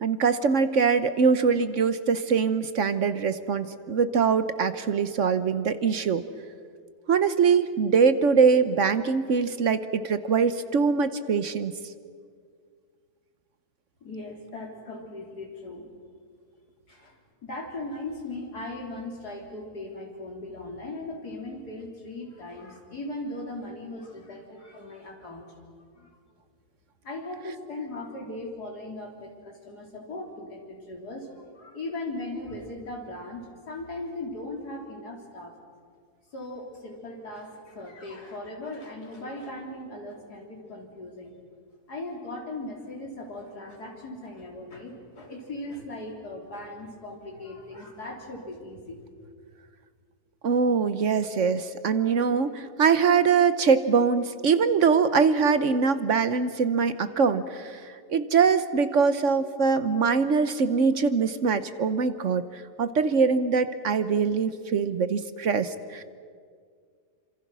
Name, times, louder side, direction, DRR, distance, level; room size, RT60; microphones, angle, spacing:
voice 1, 0.0-6.2 7.1-11.7 50.4-66.0, right 5 dB, 55° right, 12 dB, 1.1 m, -23 dB
voice 2, 14.0-15.9 16.9-17.2 17.4-25.5 25.9-26.1 27.0-33.4 33.7-35.6 36.3-41.3 41.9-49.0, left 2 dB, 85° left, 0 dB, 4.1 m, -38 dB
27.5 x 26.0 x 6.1 m, 2.1 s
omnidirectional pair, 1.7 m